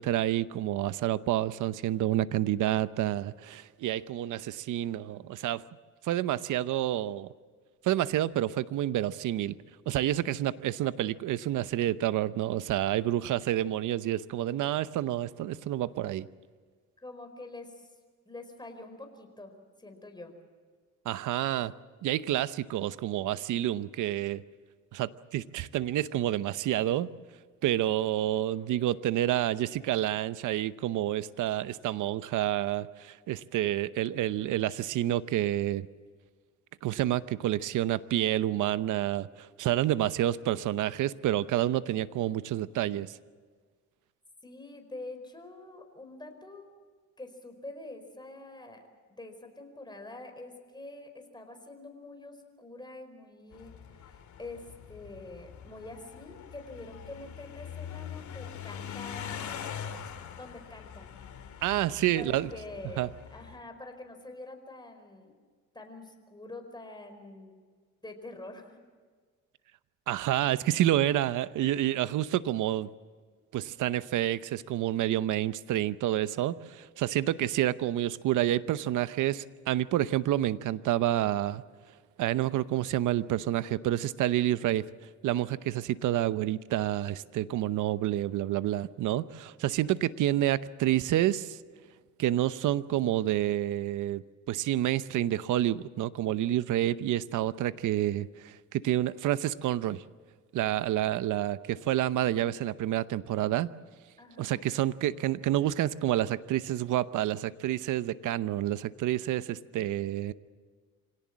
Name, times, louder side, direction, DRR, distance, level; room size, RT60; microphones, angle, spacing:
voice 1, 0.0-5.6 6.0-7.3 7.8-9.5 9.9-16.3 21.0-21.7 22.0-24.4 24.9-27.1 27.6-35.9 36.8-43.1 61.6-62.5 63.0-63.1 70.1-72.9 73.5-81.6 82.2-84.8 85.2-91.6 92.2-94.2 94.5-100.0 100.5-103.7 104.4-110.3, right 13 dB, 80° right, 15 dB, 0.8 m, -29 dB
voice 2, 13.0-13.5 17.0-17.9 18.2-19.5 19.8-20.3 44.4-46.7 47.2-48.8 49.1-59.7 60.3-61.2 62.2-65.3 65.7-67.6 68.0-68.8 104.2-104.7, left 2 dB, 15° left, 5 dB, 4.7 m, -46 dB
sound 1, 53.5-63.6, left 8 dB, 70° left, 2.8 m, -43 dB
26.0 x 17.5 x 7.5 m, 1.5 s
cardioid pair, 90°, 30 cm